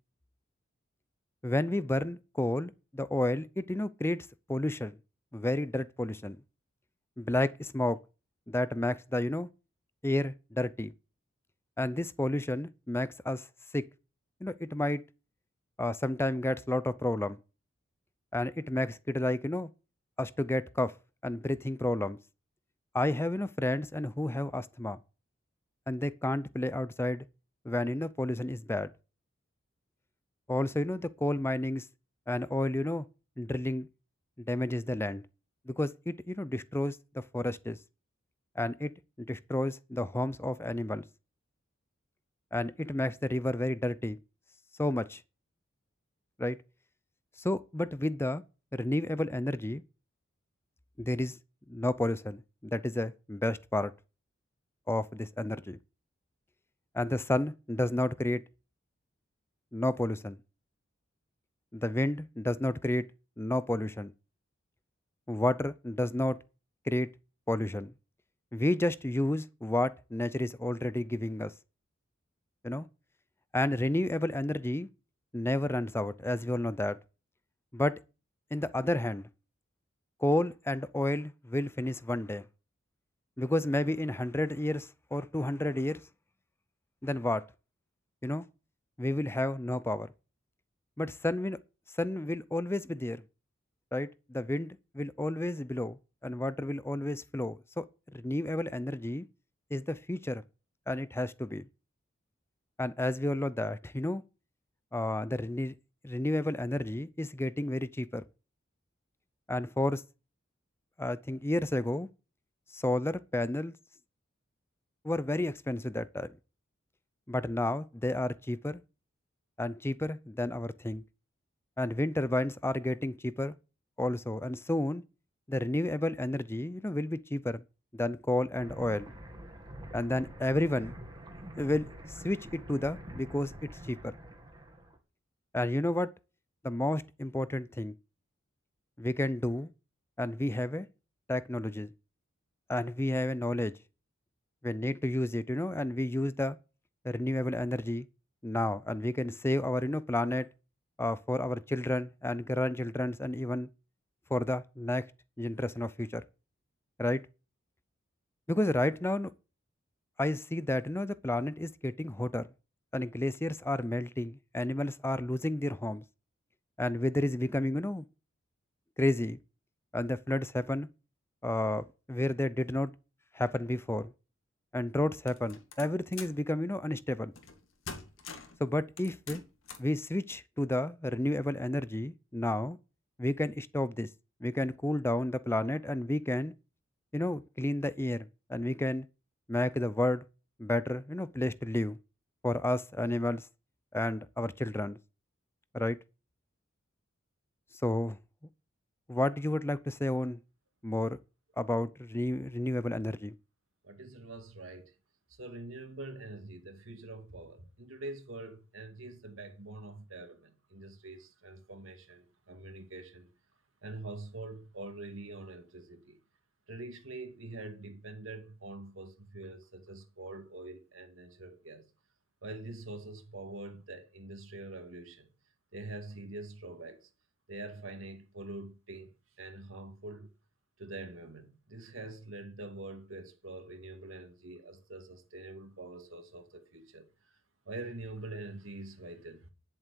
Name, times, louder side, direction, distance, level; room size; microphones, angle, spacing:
voice 1, 1.4-5.0 5.3-6.4 7.2-8.0 8.5-9.5 10.0-10.9 11.8-13.5 13.7-13.8 14.4-15.0 15.8-17.4 18.3-19.7 20.2-20.9 21.2-22.2 22.9-25.0 25.9-27.3 27.6-28.9 30.5-31.9 32.3-33.1 33.4-33.9 34.4-35.2 35.7-37.8 38.6-38.9 39.2-41.0 42.5-44.2 44.8-45.2 46.4-46.6 47.4-48.4 48.7-49.8 51.0-51.4 51.7-53.9 54.9-55.8 56.9-58.4 59.7-60.4 61.7-63.1 63.4-64.1 65.3-66.4 66.9-67.1 67.5-67.9 68.5-71.5 72.6-72.9 73.5-74.9 75.3-77.0 77.7-78.0 78.5-79.3 80.2-82.4 83.4-86.0 87.0-87.4 88.2-88.4 89.0-90.1 91.0-91.6 92.0-93.2 93.9-97.8 98.1-99.3 99.7-100.4 100.9-101.6 102.8-104.2 104.9-105.7 106.0-108.2 109.5-110.0 111.0-112.1 112.7-113.7 115.0-116.3 117.3-118.8 119.6-121.0 121.8-123.5 124.0-125.0 125.5-127.6 127.9-129.1 129.9-130.9 131.6-131.9 132.2-133.5 133.9-134.1 135.5-136.1 136.6-137.9 139.0-139.7 140.2-140.9 141.3-141.9 142.7-143.7 144.6-146.6 147.0-148.1 148.4-150.5 151.0-153.7 154.3-155.0 155.4-156.2 157.0-157.2 158.5-159.3 160.2-162.5 162.9-166.0 166.8-168.0 169.0-169.4 169.9-170.9 171.4-172.9 173.3-174.1 174.7-177.3 178.6-179.4 179.8-182.8 183.2-184.1 184.4-186.5 187.1-189.1 189.5-190.2 190.6-192.0 192.4-193.4 193.9-195.0 195.7-196.0 197.8-198.2 199.1-200.4 200.8-201.2 201.6-203.3, left 1 dB, 10° left, 0.5 m, -31 dB
sound 1, 128.6-135.0, right 1 dB, 20° right, 2.0 m, -46 dB
sound 2, 175.3-176.4 177.4-177.6 177.9-178.6 179.0-179.9, left 5 dB, 80° left, 2.3 m, -44 dB
voice 2, 203.8-204.9 205.4-213.3 213.8-216.2 216.7-221.9 222.4-225.3 225.7-227.1 227.5-229.1 229.4-230.3 230.8-237.1 237.7-239.5, right 2 dB, 85° right, 2.3 m, -45 dB
11.0 x 7.4 x 6.9 m
head